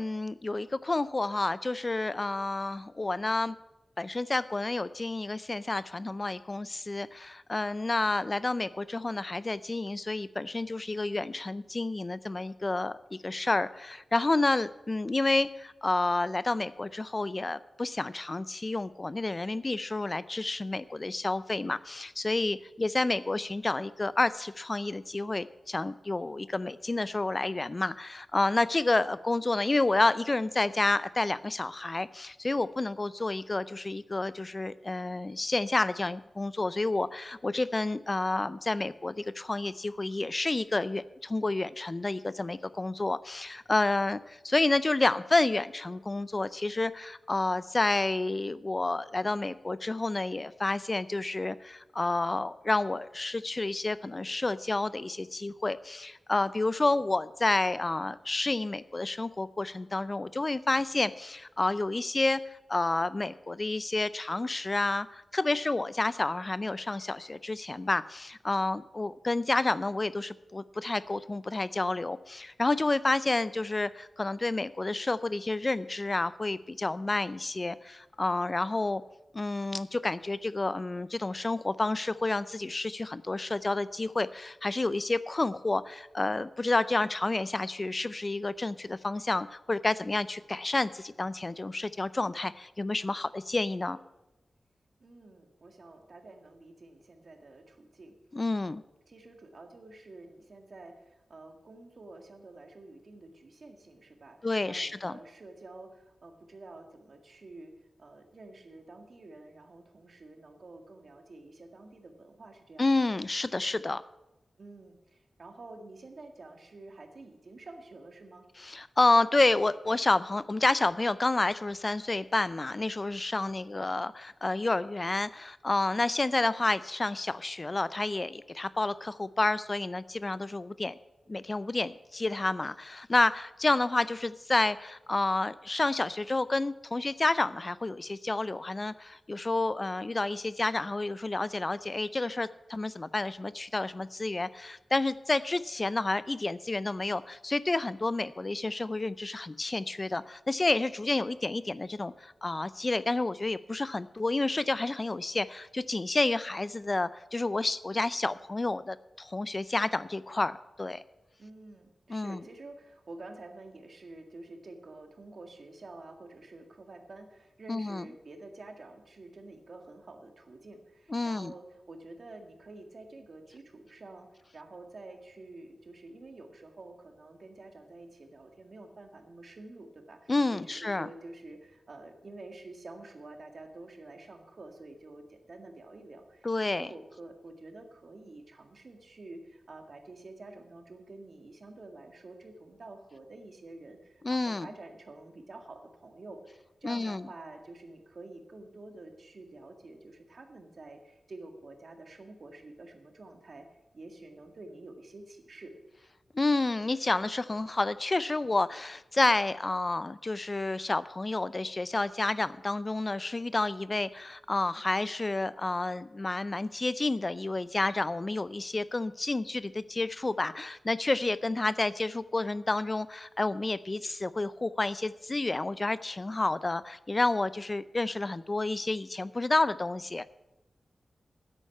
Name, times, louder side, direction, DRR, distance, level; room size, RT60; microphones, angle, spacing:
voice 1, 0.0-3.6 4.0-62.4 62.7-79.0 79.3-94.0 98.3-98.8 104.4-105.2 112.8-114.0 118.6-131.0 131.3-161.0 162.1-162.4 167.7-168.1 171.1-171.5 180.3-181.1 186.4-186.9 194.2-194.7 196.8-197.3 206.3-230.3, left 2 dB, 40° left, 16 dB, 0.5 m, -30 dB
voice 2, 95.0-98.1 99.1-107.7 108.0-112.9 114.6-118.4 123.3-123.7 161.4-174.3 174.5-203.7 203.9-205.7, right 2 dB, 65° right, 5 dB, 1.9 m, -49 dB
9.9 x 8.3 x 8.3 m, 0.98 s
cardioid pair, 45°, 0 cm